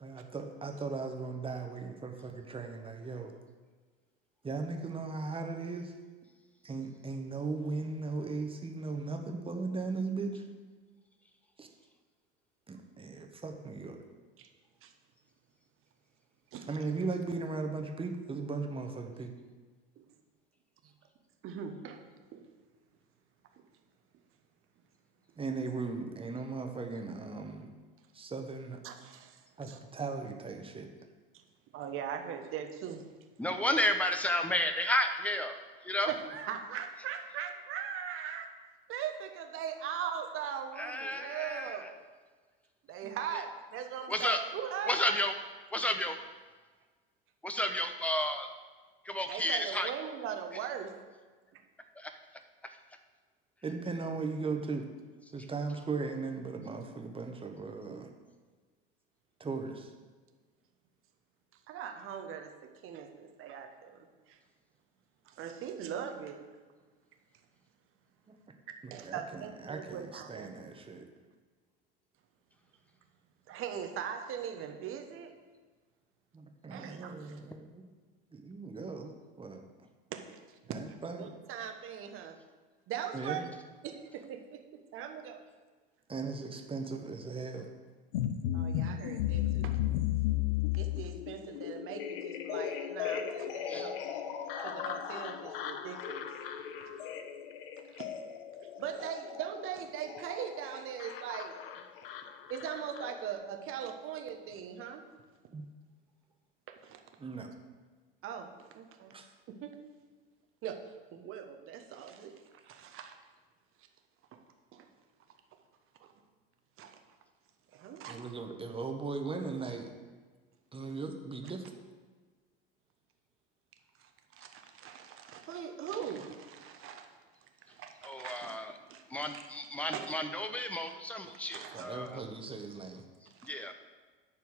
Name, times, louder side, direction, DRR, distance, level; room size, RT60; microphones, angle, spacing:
voice 1, 0.0-3.3 4.4-5.9 6.6-10.4 11.6-11.7 12.7-14.0 16.7-19.3 25.3-27.7 28.1-28.8 29.6-30.9 53.6-54.8 55.3-58.1 59.4-59.9 68.3-68.4 68.8-71.1 76.3-77.8 78.3-79.6 80.7-81.3 83.1-83.5 86.1-87.7 105.5-105.6 107.2-107.5 109.1-109.3 118.1-119.9 120.7-121.6 131.7-133.0, right 4 dB, 20° right, 4 dB, 1.3 m, -38 dB
voice 2, 21.4-22.0 22.3-22.5 28.8-29.4 29.7-29.8 31.7-33.0 36.1-38.5 38.9-41.9 42.9-45.0 49.3-50.9 51.5-51.6 61.7-64.4 65.2-66.4 68.7-70.5 73.5-75.4 76.7-77.4 80.1-80.3 80.6-82.4 82.9-83.4 83.8-85.4 88.5-89.8 90.7-94.3 94.6-96.3 96.8-96.9 97.9-98.1 98.8-101.5 102.5-105.0 106.7-107.0 108.2-109.1 109.5-109.8 110.6-110.8 111.1-112.3 112.6-113.2 114.3-114.4 114.7-114.9 116.0-116.1 116.8-117.0 117.7-118.2 124.0-127.1 127.7-128.6 128.9-129.4 129.9-130.1 131.2-131.9 133.4-133.5, right 8 dB, 45° right, 5 dB, 1.3 m, -40 dB
voice 3, 33.4-36.1 40.8-41.9 44.1-44.4 44.9-45.3 45.7-46.2 47.4-48.5 49.0-49.9 52.0-52.1 93.7-93.9 128.0-128.7 129.1-132.2 133.4-133.7, left 1 dB, 5° left, 7 dB, 0.9 m, -32 dB
sound 1, 88.1-103.3, left 11 dB, 75° left, 0.7 m, -36 dB
11.0 x 4.6 x 6.4 m, 1.4 s
hypercardioid pair, 75°, 29 cm